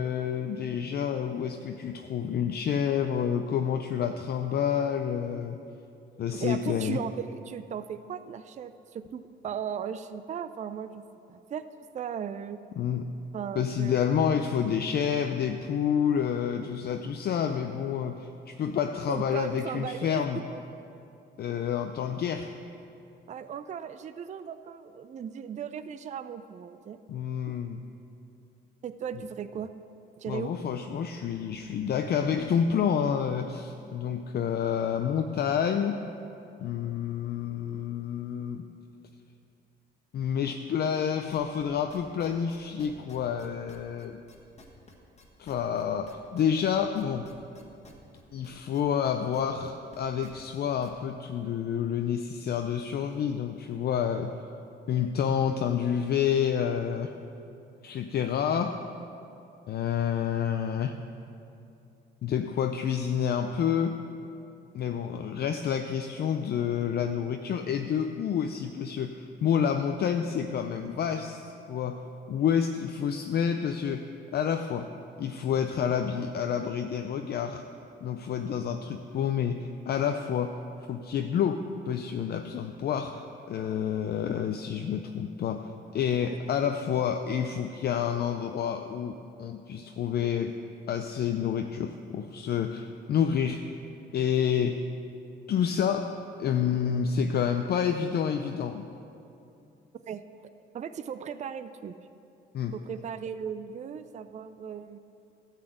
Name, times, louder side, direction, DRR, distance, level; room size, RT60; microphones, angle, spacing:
voice 1, 0.0-5.6 6.2-7.0 12.8-13.1 13.6-20.4 21.4-22.5 27.1-27.8 30.3-36.0 36.6-38.6 40.1-44.2 45.4-47.3 48.3-54.3 54.9-57.1 57.8-58.8 59.7-61.0 62.2-64.0 64.7-71.4 71.7-72.0 72.3-74.9 75.2-77.6 78.0-80.6 80.9-90.6 90.9-93.7 94.1-94.9 95.5-98.9 102.5-102.7, left 8 dB, 55° left, 6 dB, 0.5 m, -29 dB
voice 2, 6.3-11.0 11.3-11.6 11.9-12.6 13.3-14.0 19.1-20.6 23.3-27.0 27.5-27.6 28.8-29.7 30.2-30.5 100.1-100.2 100.7-102.0 102.7-105.0, right 8 dB, 35° right, 11 dB, 0.4 m, -37 dB
sound 1, 41.3-51.0, left 3 dB, 35° left, 1.4 m, -54 dB
12.0 x 4.1 x 7.8 m, 2.7 s
cardioid pair, 90°, 20 cm